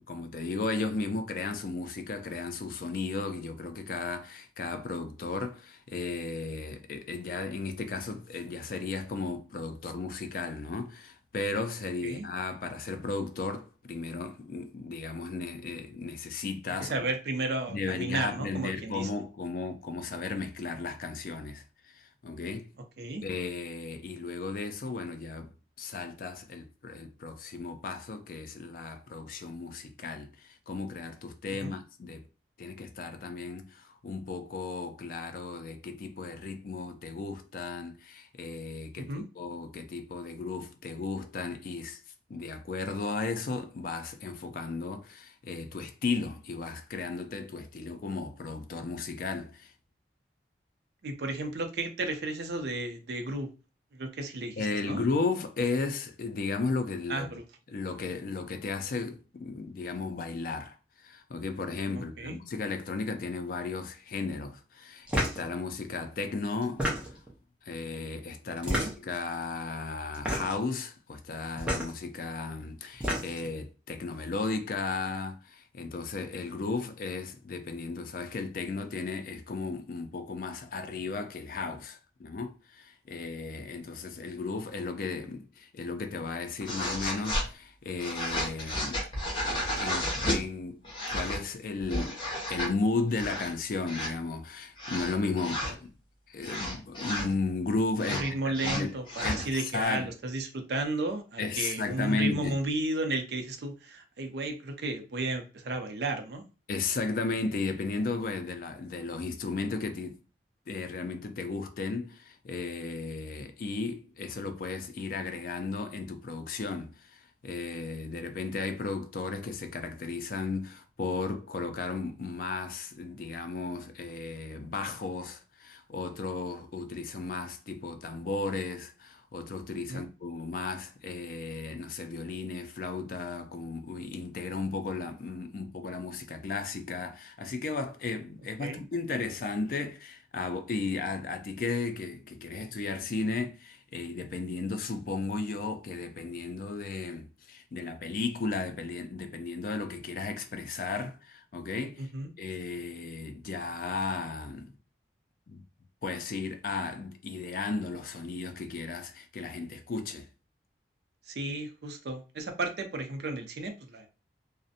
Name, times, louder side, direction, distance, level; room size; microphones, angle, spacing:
voice 1, 0.0-16.9 17.7-22.7 23.2-32.3 32.6-42.0 42.3-49.7 54.6-57.3 57.7-60.8 61.0-67.2 67.6-89.0 89.4-90.8 91.1-92.2 92.5-95.9 96.3-100.1 101.4-102.5 106.7-110.2 110.7-152.1 152.4-154.7 155.5-155.6 156.0-160.3, left 4 dB, 50° left, 0.3 m, -35 dB
voice 2, 16.8-19.1 23.0-23.2 31.6-31.7 39.1-39.2 51.0-53.5 53.9-55.0 57.1-57.4 61.9-62.4 68.7-68.9 98.1-106.4 129.9-130.1 138.6-138.8 152.0-152.3 161.3-164.1, right 2 dB, 70° right, 0.5 m, -33 dB
sound 1, 65.1-65.4 66.6-67.3 68.6-69.2 70.1-70.6 71.6-71.9 72.8-73.5, equal, 5° right, 0.6 m, -30 dB
sound 2, 86.6-87.5 88.0-90.4 90.8-91.4 91.8-92.7 93.1-93.5 93.9-94.1 94.8-95.7 96.4-97.3 98.0-99.5, left 1 dB, 30° left, 0.8 m, -32 dB
2.5 x 2.1 x 2.6 m
head